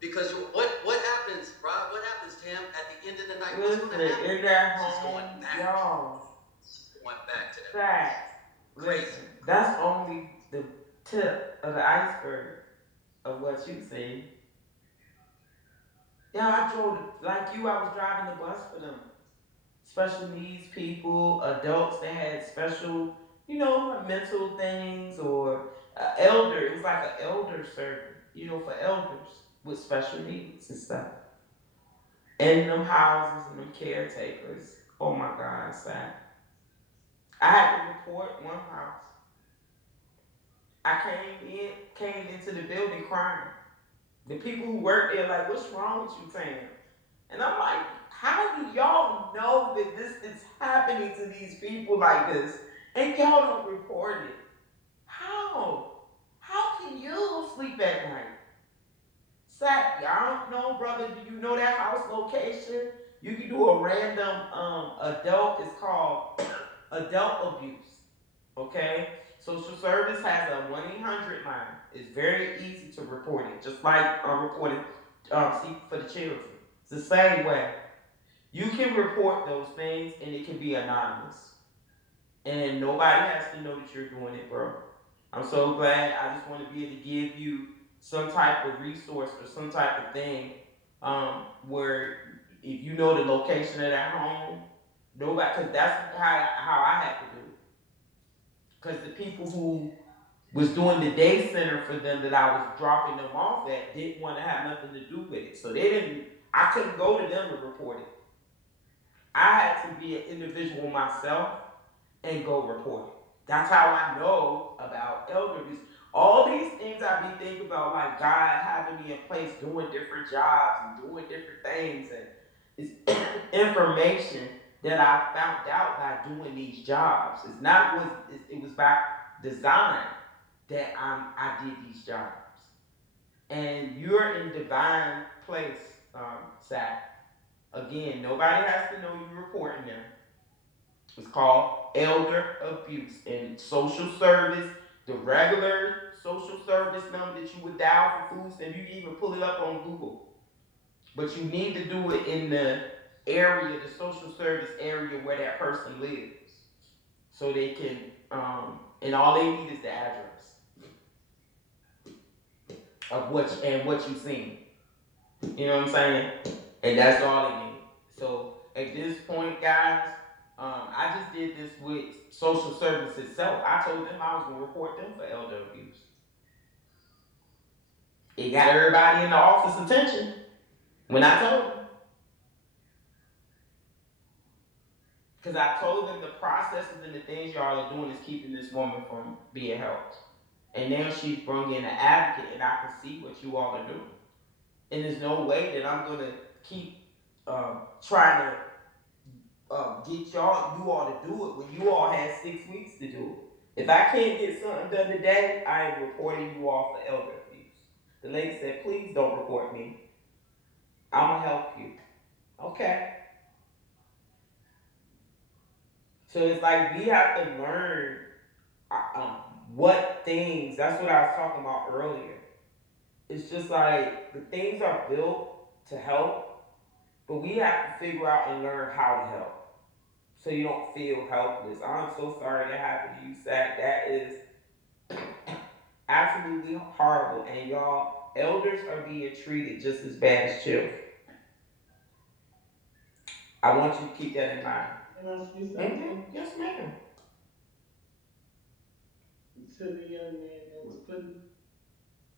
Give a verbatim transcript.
Because what what happens, Rob? What happens to him at the end of the night? What's going to happen? In that home, she's going back. Y'all. Going back to that. Fact. Crazy. Listen, that's only the tip of the iceberg of what you see. Yeah, I drove, like you, I was driving the bus for them. Special needs people, adults that had special, you know, mental things, or uh, elder. It was like an elder service, you know, for elders with special needs and stuff. In them houses and them caretakers. Oh my God, sad. I had to report one house. I came in, came into the building crying. The people who work there like, what's wrong with you, Tam? And I'm like, how do y'all know that this is happening to these people like this, and y'all don't report it? How? How can you sleep at night? Sat, I don't know, brother, do you know that house location? You can do a random um, adult, it's called adult abuse, okay? Social service has a one eight hundred line. It's very easy to report it, just like um, reporting um, see for the children. It's the same way. You can report those things, and it can be anonymous. And nobody has to know that you're doing it, bro. I'm so glad. I just want to be able to give you some type of resource or some type of thing um, where if you know the location of that home, nobody, because that's how, how I had to do it. Because the people who was doing the day center for them that I was dropping them off at didn't want to have nothing to do with it. So they didn't, I couldn't go to them to report it. I had to be an individual myself and go report it. That's how I know about elders. All these things I be thinking about, like God having me in place, doing different jobs and doing different things. And it's information that I found out by doing these jobs. It's not was it was by design that I'm, I did these jobs. And you're in divine place, um, Sat. Again, nobody has to know you're reporting them. It's called elder abuse. And social service, the regular social service number that you would dial for food stamps, you can even pull it up on Google. But you need to do it in the area, the social service area where that person lives. So they can, um, and all they need is the address of what you, and what you've seen. You know what I'm saying? And that's all they need. So at this point, guys, um, I just did this with social service itself. I told them I was going to report them for elder abuse. It got everybody in the office attention when I told them. Because I told them the processes and the things y'all are doing is keeping this woman from being helped. And now she's brought in an advocate, and I can see what you all are doing. And there's no way that I'm going to keep um, trying to um, get y'all, you all to do it when you all had six weeks to do it. If I can't get something done today, I am reporting you all for elder abuse. The lady said, please don't report me. I'm going to help you. Okay. So it's like we have to learn um, what things, that's what I was talking about earlier. It's just like the things are built to help, but we have to figure out and learn how to help so you don't feel helpless. I'm so sorry that happened to you, Zach. That is absolutely horrible. And y'all, elders are being treated just as bad as children. I want you to keep that in mind. Can I ask you something? Mm-hmm. Yes, ma'am. You said the young man that was putting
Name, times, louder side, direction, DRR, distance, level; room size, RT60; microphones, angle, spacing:
voice 1, 0.0-4.2 4.8-5.8 6.6-7.7 8.8-9.2, left 2 dB, 70° left, 3 dB, 0.4 m, -33 dB
voice 2, 3.5-6.2 7.7-8.2 8.8-9.0 9.5-10.2 10.5-10.7 11.1-11.3 11.6-12.5 13.2-14.2 16.3-19.0 20.0-23.1 23.5-25.6 26.0-28.0 28.3-29.2 29.6-30.5 30.9-31.0 32.4-34.6 35.0-36.1 37.4-38.9 40.8-43.5 44.3-46.7 47.3-47.8 48.1-50.3 50.6-54.3 55.1-55.8 56.4-58.3 59.6-62.9 63.2-66.6 66.9-67.7 68.6-69.1 69.4-71.7 71.9-74.8 75.3-76.4 76.9-77.7 78.5-81.3 82.4-84.7 85.3-87.6 88.1-90.5 91.0-92.3 92.6-94.6 95.1-97.5 98.8-99.9 100.5-106.2 106.5-108.0 109.3-111.5 112.2-113.0 113.5-115.8 116.1-121.4 121.6-122.2 122.8-124.5 124.8-129.0 129.4-130.1 130.7-132.3 133.5-135.2 135.5-135.7 136.1-136.4 136.7-136.9 137.7-140.0 141.3-141.7 141.9-144.6 145.1-145.9 146.2-150.1 151.1-152.8 153.3-156.3 157.3-158.0 158.3-158.7 159.0-160.3 163.1-164.5 165.4-166.5 166.8-167.8 168.2-168.4 168.7-170.1 170.6-172.0 172.3-175.9 178.4-180.3 181.1-181.8 185.4-190.0 190.7-192.7 193.0-194.0 194.9-196.3 196.6-196.8 197.5-197.8 198.0-198.5 199.3-199.4 199.7-203.4 203.8-207.4 208.2-209.9 211.1-211.9 212.6-213.0 216.3-218.2 218.9-219.3 219.6-222.4 223.3-225.4 225.9-226.3 227.3-229.5 230.4-234.3 235.1-235.6 236.1-238.0 238.3-240.9 243.6-244.9 245.8-246.9, equal, 20° left, -3 dB, 0.5 m, -27 dB
voice 3, 245.2-246.2 249.6-251.3, equal, 50° right, -3 dB, 0.7 m, -39 dB
2.2 x 2.1 x 3.1 m, 0.79 s
head